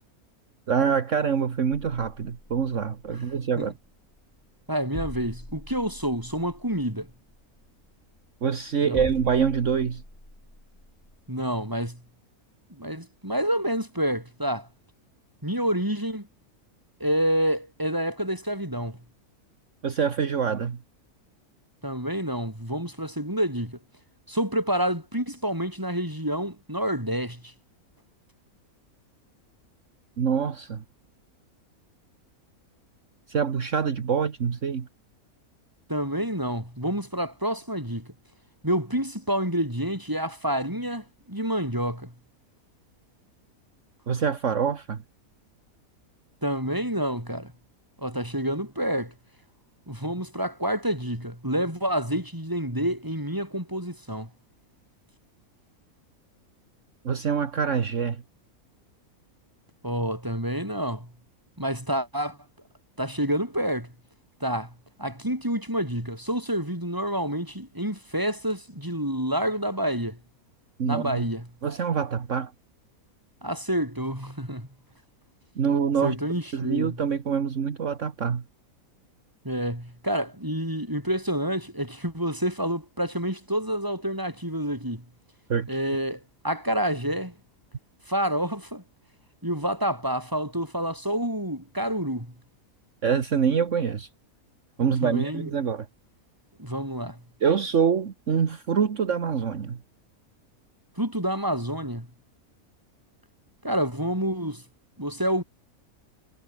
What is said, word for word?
Ah, caramba, foi muito rápido. Vamos lá, vai com você agora. Ah, é minha vez. O que eu sou? Sou uma comida. Você é Não. um baião de dois? Não, mas, mas mais ou menos perto, tá? Minha origem é, é da época da escravidão. Você é a feijoada? Também não. Vamos para a segunda dica. Sou preparado principalmente na região Nordeste. Nossa. Você é a buchada de bode? Não sei. Também não. Vamos para a próxima dica. Meu principal ingrediente é a farinha de mandioca. Você é a farofa? Também não, cara. Ó, tá chegando perto. Vamos para a quarta dica. Levo azeite de dendê em minha composição. Você é um acarajé? Ó, também não. Mas tá tá chegando perto. Tá. A quinta e última dica. Sou servido normalmente em festas de Largo da Bahia, na Não. Bahia. Você é um vatapá? Acertou. No norte Acertou do em Brasil cheio. também comemos muito vatapá. É, cara, e o impressionante é que você falou praticamente todas as alternativas aqui. Ok. É, acarajé, farofa e o vatapá. Faltou falar só o caruru. Essa nem eu conheço. Vamos lá, minha vez Também, agora. vamos lá. Eu sou um fruto da Amazônia. Fruto da Amazônia. Cara, vamos. Você é o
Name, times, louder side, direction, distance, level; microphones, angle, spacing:
voice 1, 0.7-3.7 8.4-10.0 19.8-20.8 30.2-30.8 33.3-34.9 44.1-45.0 57.0-58.2 70.8-71.2 71.6-72.5 75.6-76.2 76.5-78.4 85.5-85.7 93.0-94.1 94.8-95.9 97.4-99.8, right 6 dB, 55° right, 1.7 m, -25 dB
sound 1, 3.8-11.3, left 1 dB, 25° left, 7.7 m, -44 dB
voice 2, 4.7-7.1 8.8-9.0 11.3-12.0 12.7-14.7 15.4-16.3 17.0-19.0 21.8-23.8 24.3-27.5 35.9-38.1 38.6-42.1 46.4-47.5 48.0-49.1 49.9-54.3 59.8-61.1 61.6-62.4 63.0-63.9 64.4-64.7 65.0-70.2 70.8-71.5 73.4-74.7 76.0-77.0 79.4-85.0 85.7-87.3 88.1-88.8 89.4-92.3 94.8-95.5 96.6-97.2 101.0-102.1 103.6-104.6 105.0-105.4, equal, 15° right, 7.8 m, -28 dB
omnidirectional pair, 1.5 m